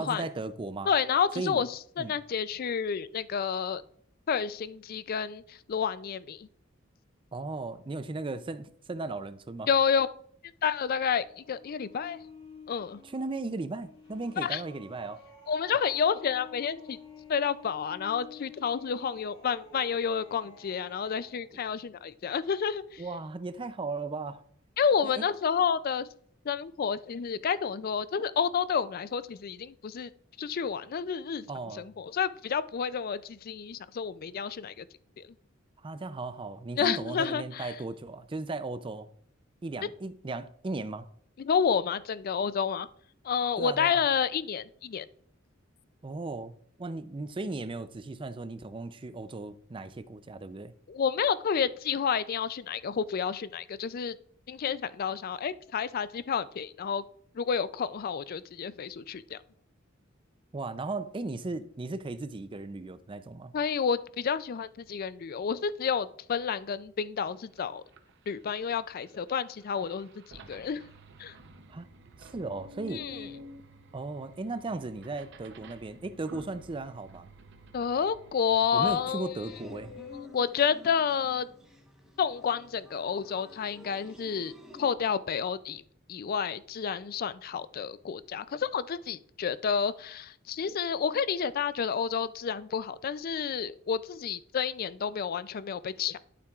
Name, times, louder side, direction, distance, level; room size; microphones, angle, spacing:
voice 1, 0.0-0.9 1.4-1.6 2.0-2.2 7.3-9.7 13.0-15.2 23.0-24.4 25.0-25.2 31.5-31.9 35.8-39.1 39.6-41.1 43.6-44.0 46.0-50.7 60.5-63.5 71.7-71.9 72.2-73.1 73.9-77.3 78.7-79.9, right 3 dB, 25° right, 0.4 m, -36 dB
voice 2, 0.9-3.8 4.3-6.5 9.7-10.1 10.6-12.2 12.7-13.0 14.4-14.6 15.5-17.0 17.3-23.0 24.8-26.1 26.5-30.1 30.4-31.5 31.7-34.8 36.8-37.7 41.4-42.9 43.2-45.1 50.9-54.1 54.5-57.0 57.4-59.4 63.5-67.8 68.3-70.1 70.5-70.8 71.2-71.3 72.9-73.3 77.7-81.5 82.2-84.5 84.8-85.8 86.1-96.2, left 7 dB, 50° left, 0.4 m, -30 dB
sound 1, 10.9-21.4, left 4 dB, 30° left, 2.2 m, -51 dB
sound 2, 67.3-67.4 67.6-80.2, equal, 60° right, 0.7 m, -51 dB
sound 3, 79.4-84.9, left 2 dB, 5° right, 1.1 m, -51 dB
11.5 x 6.8 x 2.4 m
head